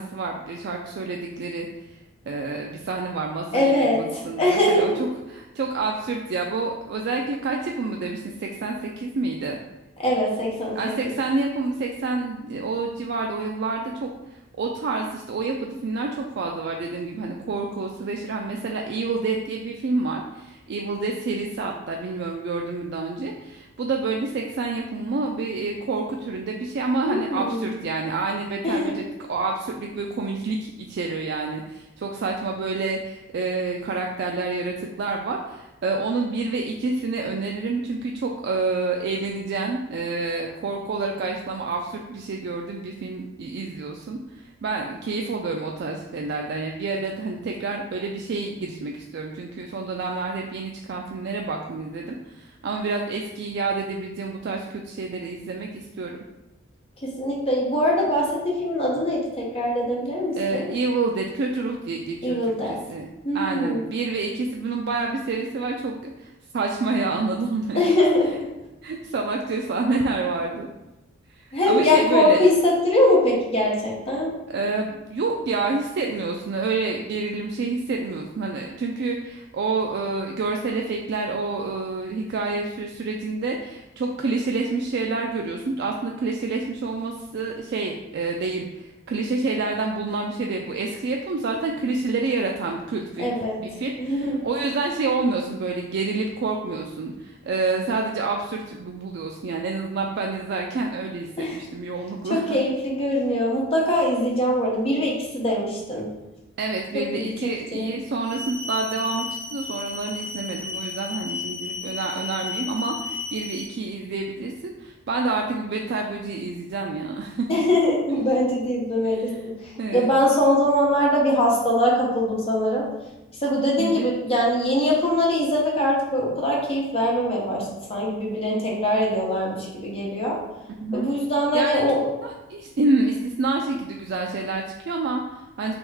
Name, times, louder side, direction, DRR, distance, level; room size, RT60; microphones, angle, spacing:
voice 1, 0.0-2.0 2.3-4.9 5.3-9.6 10.7-29.0 29.3-56.2 60.4-63.1 63.3-67.8 68.8-70.7 71.3-72.4 74.5-93.3 93.6-102.6 106.6-109.3 109.5-117.5 118.1-118.2 119.1-119.3 119.8-120.1 123.6-124.1 130.8-131.1 131.5-135.7, right 3 dB, 60° right, 1 dB, 0.4 m, -28 dB
voice 2, 3.5-4.9 10.0-10.9 27.0-27.7 28.6-28.9 57.0-60.7 62.2-62.8 63.2-63.8 67.7-68.3 71.5-74.3 93.2-93.6 94.0-94.4 101.4-101.6 102.3-106.1 106.9-107.3 107.7-107.9 117.5-119.5 119.9-122.9 123.4-130.4 130.9-132.0, left 1 dB, 30° left, -3 dB, 1.1 m, -22 dB
sound 1, 108.2-113.6, left 3 dB, 5° left, 1.4 m, -33 dB
3.4 x 3.1 x 4.8 m, 1.0 s
head